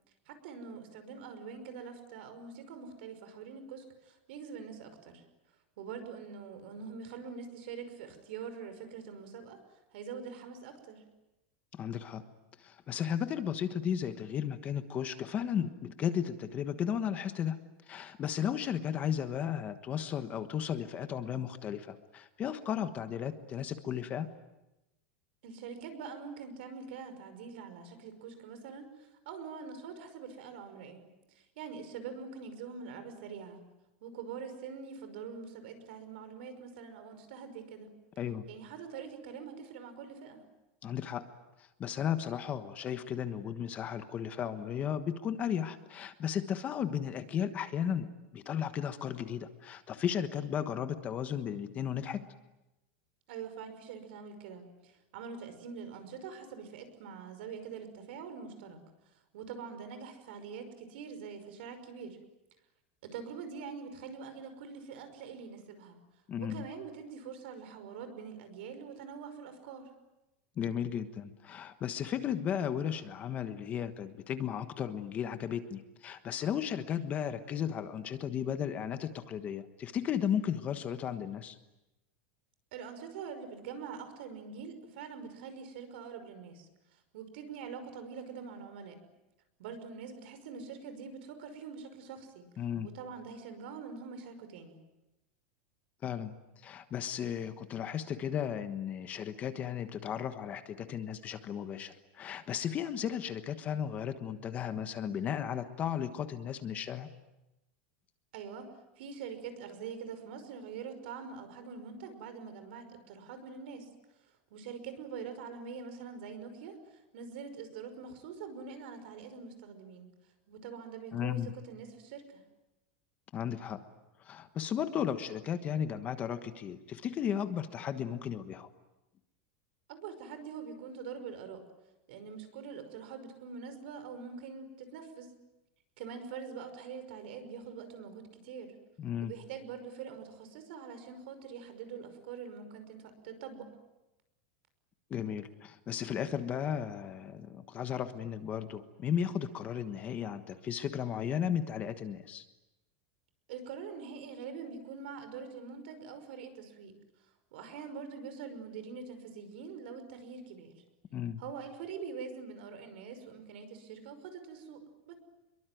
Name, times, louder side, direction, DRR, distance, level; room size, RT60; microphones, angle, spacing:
voice 1, 0.3-5.2 5.8-9.6 9.9-11.0 25.4-33.6 34.0-37.9 38.5-40.4 53.3-58.8 59.3-62.2 63.0-66.0 66.4-69.9 82.7-89.0 89.6-92.5 92.8-94.8 108.3-108.7 109.0-113.9 114.2-120.1 120.5-122.4 129.9-131.6 132.1-135.3 136.0-138.8 139.2-143.7 153.5-157.0 157.5-160.8 161.4-164.8 165.1-165.2, right 6 dB, 65° right, 10 dB, 5.6 m, -44 dB
voice 2, 11.7-12.2 12.6-17.6 17.9-24.3 38.2-38.5 40.8-41.2 41.8-52.2 66.3-66.6 70.6-81.6 92.6-92.9 96.0-96.3 96.6-107.1 121.1-121.5 123.3-123.8 124.2-128.7 139.0-139.3 145.1-152.4 161.1-161.4, left 9 dB, 25° left, 10 dB, 1.3 m, -35 dB
28.0 x 23.0 x 9.4 m, 0.97 s
supercardioid pair, 170°, 6 cm